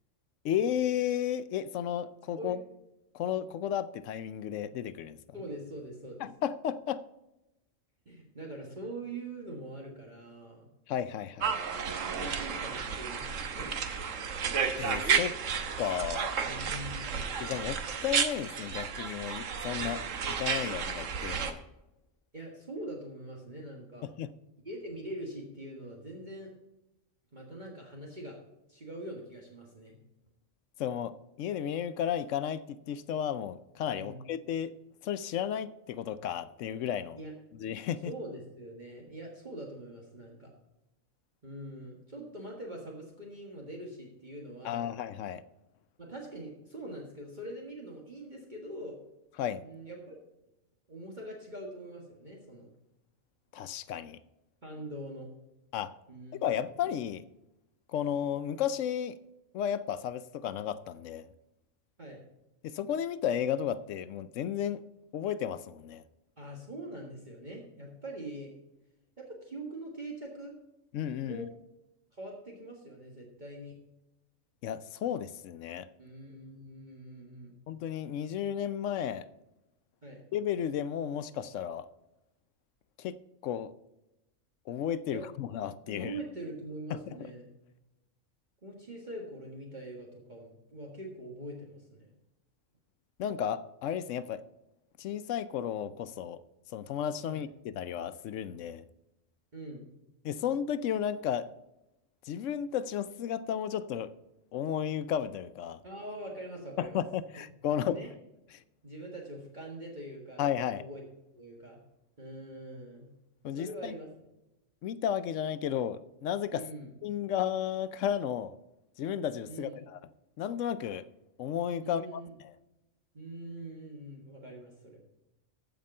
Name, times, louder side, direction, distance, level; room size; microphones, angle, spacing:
voice 1, 0.4-2.6 3.1-5.2 6.2-7.0 10.9-11.5 14.8-15.3 15.8-16.3 17.4-20.0 20.4-21.6 24.0-24.3 30.8-34.7 35.0-37.2 37.6-38.1 44.6-45.4 49.4-49.6 53.5-54.2 55.7-55.9 56.3-57.2 57.9-59.2 59.5-61.3 62.6-64.8 65.1-66.0 70.9-71.4 74.6-75.9 77.7-79.3 80.3-81.9 83.0-83.2 83.4-83.7 84.7-86.1 86.9-87.0 93.2-94.4 95.0-96.4 96.7-98.9 100.2-101.5 102.3-104.1 104.5-105.8 106.8-108.1 110.4-110.8 113.4-113.9 114.8-116.6 117.0-118.5 119.0-120.0 120.4-121.0 121.4-122.5, left 9 dB, 75° left, 0.9 m, -33 dB
voice 2, 5.3-6.3 8.0-10.7 12.1-13.7 16.4-17.4 22.3-24.1 24.6-26.5 27.3-28.4 28.7-30.0 34.0-34.2 37.2-37.3 38.0-40.5 41.4-45.0 46.0-49.0 49.6-50.1 50.9-52.7 54.6-55.3 56.1-56.4 62.0-62.2 66.4-68.5 69.2-70.5 71.2-71.5 72.1-73.8 76.0-77.5 80.0-80.2 85.1-85.2 85.9-87.5 88.6-92.1 97.3-97.4 99.5-99.9 105.8-107.0 107.7-108.1 108.8-110.4 110.7-111.0 111.4-111.8 112.2-113.1 113.5-114.1 116.5-116.9 119.5-119.8 121.8-122.3 123.1-125.0, right 1 dB, 35° right, 1.7 m, -43 dB
sound 1, 11.4-21.5, right 6 dB, 75° right, 1.3 m, -32 dB
15.0 x 5.2 x 5.4 m
omnidirectional pair, 1.4 m